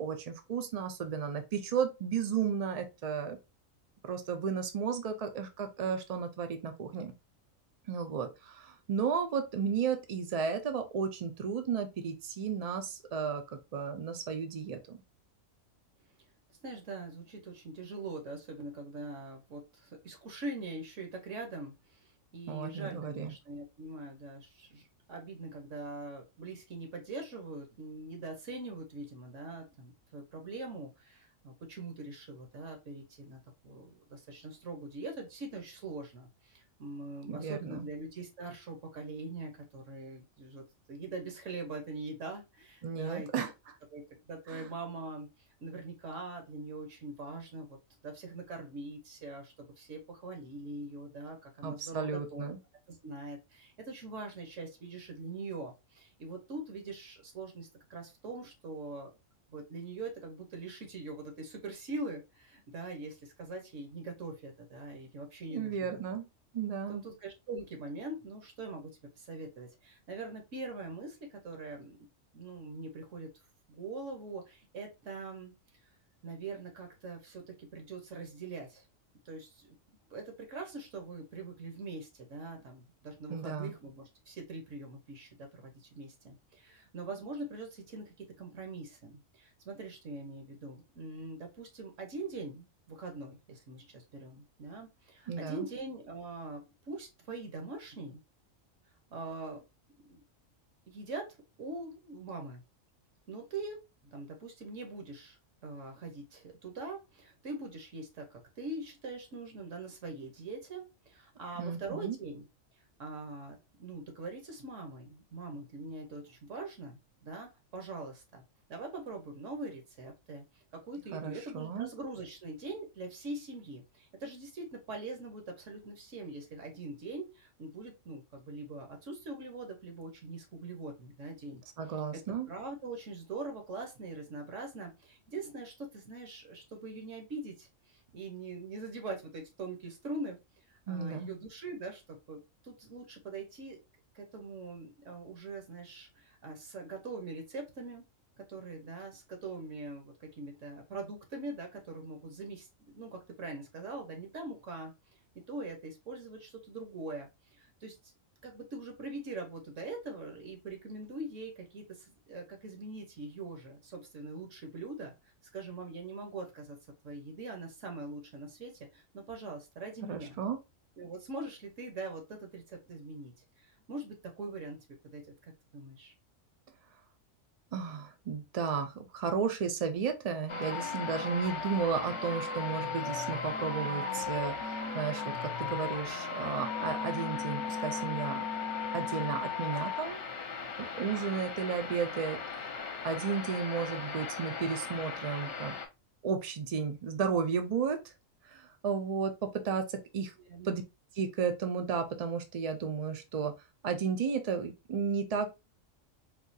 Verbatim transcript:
очень вкусно, особенно она печет безумно. Это просто вынос мозга, как, э, как, э, что она творит на кухне. Ну вот. Но вот мне вот из-за этого очень трудно перейти на, с- э, как бы, на свою диету. Знаешь, да, звучит очень тяжело, да, особенно когда вот искушение еще и так рядом. И Ой, не жаль, говори. конечно, я понимаю, да, ш- ш- обидно, когда близкие не поддерживают, недооценивают, видимо, да, там, твою проблему, а, почему ты решила, да, перейти на такую достаточно строгую диету. Это действительно очень сложно. М, Особенно Верно. для людей старшего поколения, которые вот, еда без хлеба это не еда, да, Нет. и которые, когда твоя мама наверняка для нее очень важно вот, да, всех накормить, а, чтобы все похвалили ее, да, как она здорово готовит, Абсолютно. она это знает. Это очень важная часть, видишь, и для нее. И вот тут, видишь, сложность как раз в том, что вот для нее это как будто лишить ее вот этой суперсилы, да, если сказать ей не готовь это, да, или вообще не нужно готовить. Верно. То Да. тут, конечно, тонкий момент. Ну, что я могу тебе посоветовать? Наверное, первая мысль, которая, м, ну, мне приходит в голову, это, наверное, как-то все-таки придется разделять. То есть это прекрасно, что вы привыкли вместе, да, там даже на Да. выходных вы можете все три приема пищи, да, проводить вместе. Но, возможно, придется идти на какие-то компромиссы. Смотри, что я имею в виду. М, Допустим, один день выходной, если мы сейчас берем, да, один Да. день, а, пусть твои домашние а, едят у мамы, но ты, там, допустим, не будешь а, ходить туда, ты будешь есть так, как ты считаешь нужным, да, на своей диете. А во второй Мгм. день, а, ну, договориться с мамой. Мама, для меня это очень важно, да, пожалуйста, давай попробуем новые рецепты, какую-то еду. Это Хорошо. будет разгрузочный день для всей семьи. Это же действительно полезно будет абсолютно всем, если один день будет, ну, как бы либо отсутствие углеводов, либо очень низкоуглеводный, да, день. Это Согласна. правда очень здорово, классно и разнообразно. Единственное, что ты знаешь, чтобы ее не обидеть и не, не задевать вот эти тонкие струны а, Да. ее души, да, чтобы тут лучше подойти к этому а, уже, знаешь, а, с готовыми рецептами, которые, да, с готовыми вот какими-то продуктами, да, которые могут заместить, ну, как ты правильно сказала, да, не та мука, не то это, использовать что-то другое. То есть как бы ты уже проведи работу до этого и порекомендуй ей какие-то, с- э, как изменить ее же собственные лучшие блюда. Скажи, мам, я не могу отказаться от твоей еды, она самая лучшая на свете, но, пожалуйста, ради меня. Хорошо. Ну вот сможешь ли ты, да, вот этот рецепт изменить? Может быть, такой вариант тебе подойдет, как ты думаешь? А, Да, х- хорошие советы. Я действительно даже не думала о том, что, может быть, действительно попробовать, э, знаешь, вот как ты говоришь, а, а- один день пускай семья отдельно от меня там ужинает или обедает. Один день, может быть, мы пересмотрим, там, общий день здоровья будет. Вот, попытаться к их Верно. подвести к этому, да, потому что я думаю, что один день- это не так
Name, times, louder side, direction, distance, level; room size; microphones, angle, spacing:
voice 1, 0.0-3.4 4.0-7.1 7.9-15.0 22.5-23.3 37.3-37.9 42.8-43.5 44.5-44.7 51.6-52.6 65.5-66.2 66.5-67.0 83.3-83.7 95.3-95.7 111.6-112.2 121.1-121.9 131.8-132.5 140.9-141.3 170.1-170.6 177.7-188.4 188.9-190.2 190.8-195.7 196.2-198.0 198.5-200.3 200.6-200.8 201.2-203.5 203.8-205.5, right 6 dB, 50° right, 0.4 m, -33 dB
voice 2, 16.6-24.8 25.1-43.5 43.9-45.3 45.6-47.8 48.0-52.5 52.9-59.1 59.5-66.2 66.9-72.0 72.3-73.3 73.7-75.5 76.2-78.8 79.2-79.7 80.1-98.2 99.1-99.7 100.1-100.2 100.9-102.6 103.3-105.4 105.6-112.5 113.0-118.4 118.7-120.4 120.7-131.6 132.1-132.2 132.5-140.4 140.7-143.8 144.1-148.0 148.4-152.7 152.9-154.9 155.3-158.0 158.4-165.1 165.5-166.8 167.0-170.4 171.0-175.2 175.7-176.1 200.4-200.8, right 3 dB, 70° right, 1.3 m, -43 dB
sound 1, 180.5-195.9, left 5 dB, 65° left, 1.0 m, -37 dB
4.2 x 2.4 x 2.7 m
omnidirectional pair, 1.4 m